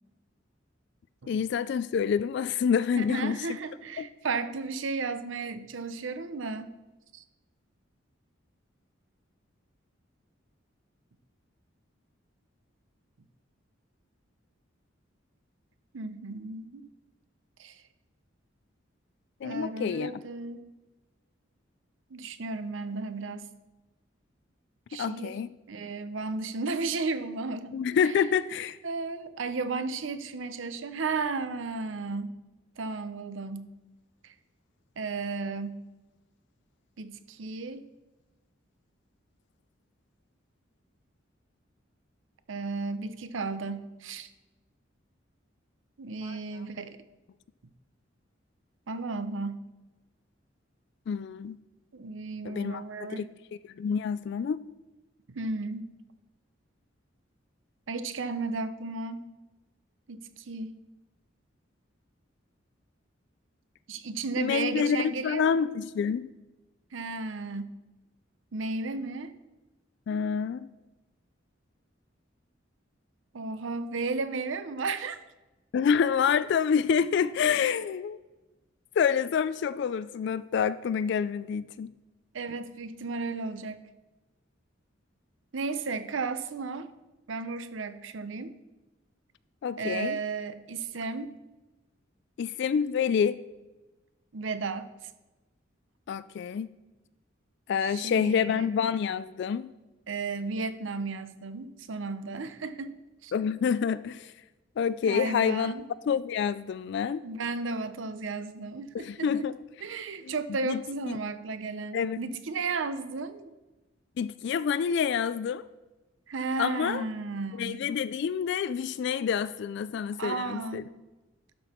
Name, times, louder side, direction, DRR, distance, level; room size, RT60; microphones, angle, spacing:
voice 1, 1.3-3.4 4.0-4.1 19.4-20.1 24.9-25.5 27.7-28.8 46.2-46.4 51.1-51.6 52.4-53.3 53.8-54.6 64.4-66.3 70.1-70.7 75.7-78.2 79.0-81.9 89.6-90.2 92.4-93.4 96.1-96.7 97.7-99.7 103.3-104.3 104.8-105.7 106.1-107.2 108.9-109.6 110.3-110.4 110.6-110.8 111.1-111.2 111.9-112.2 114.2-115.7 116.6-117.0 117.6-120.8, left 7 dB, 60° left, 15 dB, 0.3 m, -27 dB
voice 2, 3.0-6.7 7.1-7.2 15.9-16.8 17.6-17.8 19.4-20.6 22.1-23.4 24.9-25.4 25.7-27.8 28.0-28.1 28.8-32.3 32.8-33.7 34.2-34.3 35.0-35.8 37.0-37.8 42.5-44.3 46.0-47.0 48.9-49.6 51.9-53.3 55.3-55.9 57.9-59.3 60.1-60.7 63.9-65.4 66.9-67.7 68.5-69.4 73.3-75.2 82.3-83.8 85.5-86.9 87.3-88.5 89.8-91.4 94.3-94.9 97.8-98.6 100.1-103.0 103.2-103.3 105.1-105.9 107.2-109.5 109.8-113.5 116.3-117.8 120.2-120.9, right 4 dB, 75° right, 12 dB, 0.6 m, -34 dB
11.5 x 6.0 x 4.3 m, 1.1 s
head